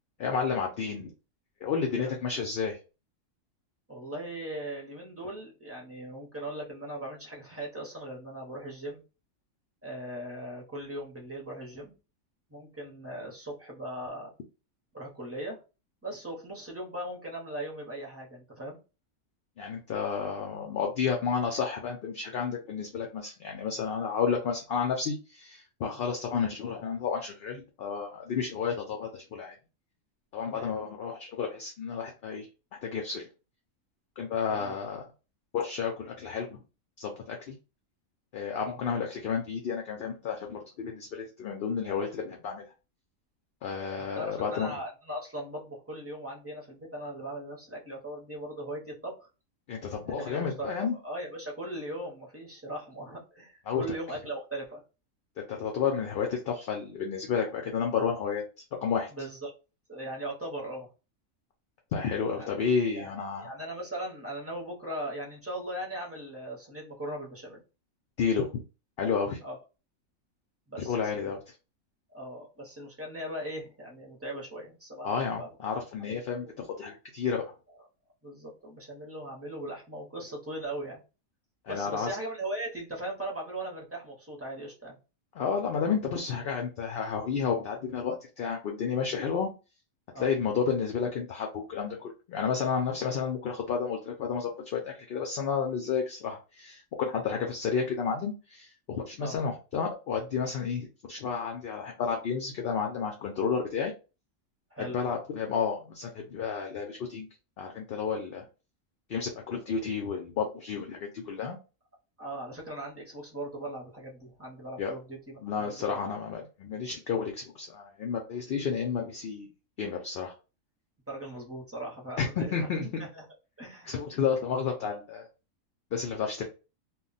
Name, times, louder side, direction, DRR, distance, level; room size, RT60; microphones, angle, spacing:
voice 1, 0.2-1.1 1.6-2.8 19.6-29.6 30.3-32.5 32.8-33.2 34.2-35.0 35.5-36.6 37.0-37.6 38.3-42.7 43.6-44.7 49.7-51.0 53.7-53.8 55.5-58.4 58.8-59.1 61.9-63.5 68.2-68.5 69.0-69.4 70.8-71.5 75.0-77.4 81.6-82.1 85.4-89.5 90.2-103.9 104.8-107.3 107.6-108.5 109.1-111.6 114.8-114.9 115.4-119.5 119.8-120.3 122.2-122.9 123.8-125.3 125.9-126.4, left 6 dB, 65° left, 2 dB, 0.5 m, -31 dB
voice 2, 3.9-9.0 9.8-11.9 12.5-14.3 14.9-15.6 16.0-18.8 25.9-26.1 30.5-30.7 34.5-34.7 38.6-38.8 44.2-49.3 50.0-54.8 59.1-59.5 59.9-60.9 62.4-62.5 62.9-63.1 63.4-67.6 69.4-69.6 70.7-71.3 72.1-75.5 76.0-76.5 78.2-81.0 81.7-85.0 90.1-90.3 99.2-99.3 104.7-105.0 112.2-116.0 121.1-122.7 123.0-123.2 123.6-123.9, right 1 dB, 15° right, -2 dB, 0.6 m, -39 dB
2.3 x 2.1 x 3.8 m, 0.32 s
omnidirectional pair, 1.4 m